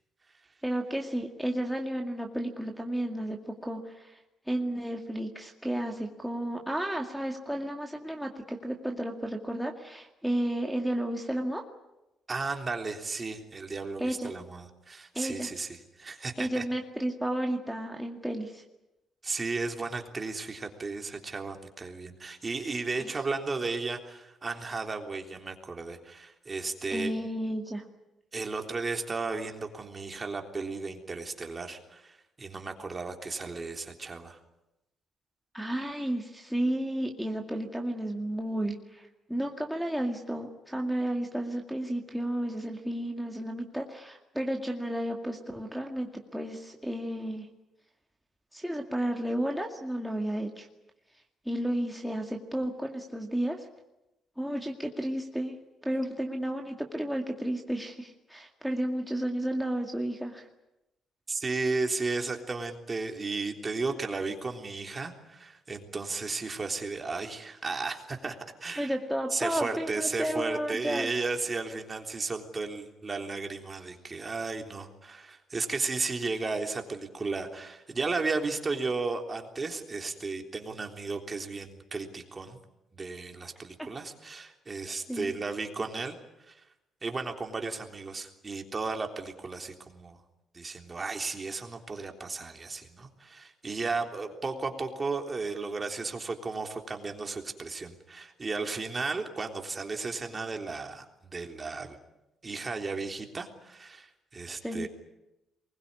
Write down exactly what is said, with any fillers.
Creo que sí. Ella salió en una película también hace poco en Netflix que hace con... Ah, ¿sabes cuál es la más emblemática que de pronto la puedes recordar? Eh, El diálogo viste la moda. Ándale, sí, el diablo viste Ella, la moda. Sí, ella, sí, sí. ella es mi actriz favorita en pelis. Sí, es buena actriz, fíjate, esa chava me cae bien. Y, y de hecho, hablando de ella, Anne Hathaway, ya me acordé. Este, Ella. el otro día estaba viendo con mi hija la peli de Interestelar y no me acordaba que sale esa chava. Ay, sí, y esa peli también es muy... Nunca me la había visto, o sea, me había visto desde el principio, a veces el fin, a veces la mitad, pero yo no le había puesto realmente, pues, eh, sí, o sea, para darle bolas, no lo había hecho. Y lo hice hace poco, en estos días. Oye, qué triste, pero termina bonito, pero igual que triste. Perdió muchos años al lado de su hija. Sí, sí, exactamente. Y te digo que la vi con mi hija, entonces sí fue así de, ay, ah, Ella toda, sé papi, fuerte, no sé te fuerte. Y vayas. ella sí al final sí soltó el- la lágrima de que, ay, no. Es que sí, sí llega a esa película. Ya la había visto yo antes, este, y tengo un amigo que es bien criticón de las películas. Este, Sí. la vi con él. Y bueno, con varios amigos y toda la película así como diciendo, ay, sí, eso no podría pasar y así, ¿no? Y ya eh, poco a poco eh, lo gracioso fue cómo fue cambiando su expresión. Y al final, cuando sale esa escena de la, de la hija ya viejita, este, Sí.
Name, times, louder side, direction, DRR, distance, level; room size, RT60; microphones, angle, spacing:
voice 1, 0.6-4.2 4.5-11.6 14.0-14.3 15.1-15.5 16.4-18.6 23.0-23.1 26.9-27.8 35.5-47.5 48.5-50.7 51.5-53.7 54.4-55.6 55.8-60.5 68.8-71.1 85.1-85.3 104.6-104.9, right 1 dB, ahead, 1 dB, 2.2 m, -32 dB
voice 2, 12.3-16.6 19.2-27.1 28.3-34.4 61.3-68.4 68.6-68.9 69.3-82.6 82.9-86.2 86.5-86.6 87.0-90.2 90.5-102.0 102.4-104.9, right 3 dB, 30° right, 3 dB, 3.5 m, -34 dB
23.5 x 21.0 x 9.8 m, 0.93 s
cardioid pair, 90°, 0 cm